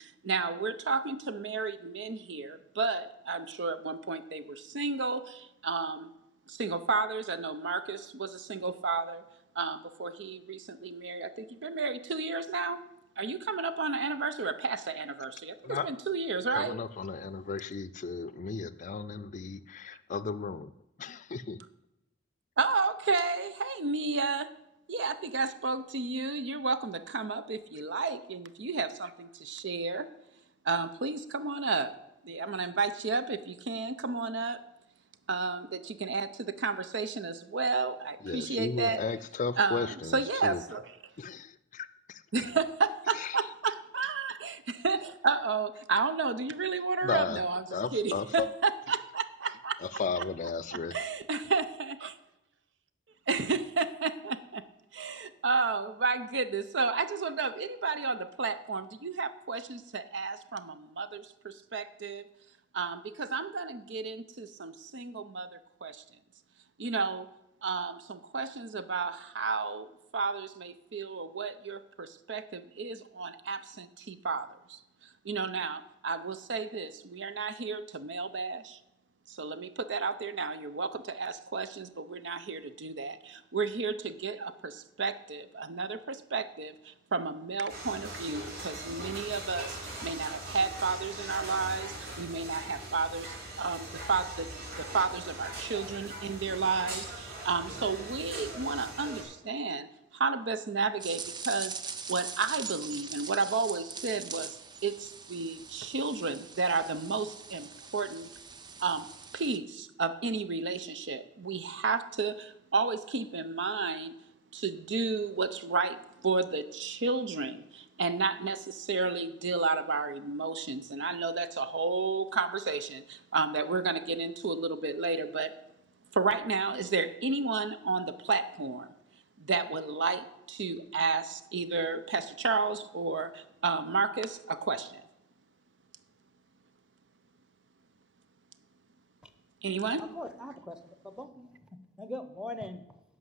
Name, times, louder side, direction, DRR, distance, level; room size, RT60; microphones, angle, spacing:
voice 1, 0.0-6.1 6.5-9.2 9.6-12.8 13.2-16.8 22.6-24.5 24.9-30.1 30.6-31.9 32.2-34.6 35.3-39.0 39.6-40.8 42.3-47.6 47.9-48.4 48.9-49.8 50.9-52.2 53.3-54.6 54.9-62.2 62.7-66.0 66.8-67.3 67.6-69.9 70.1-74.8 75.2-78.8 79.3-94.5 94.8-99.9 100.1-101.8 102.1-108.3 108.8-109.1 109.3-114.1 114.5-125.5 126.1-128.9 129.4-135.0 139.6-140.0, right 4 dB, 75° right, 13 dB, 0.7 m, -32 dB
voice 2, 16.5-20.7 21.0-21.6 38.2-40.6 41.2-42.5 43.1-43.5 47.0-47.4 47.7-48.5 49.8-51.0, left 5 dB, 45° left, 15 dB, 0.4 m, -35 dB
sound 1, 87.7-99.2, right 1 dB, 55° right, 3.4 m, -41 dB
sound 2, 101.0-109.6, right 5 dB, 25° right, 0.6 m, -42 dB
voice 3, 140.0-141.7 142.0-143.0, left 1 dB, 5° right, 8 dB, 0.9 m, -42 dB
11.5 x 5.2 x 8.1 m, 0.88 s
head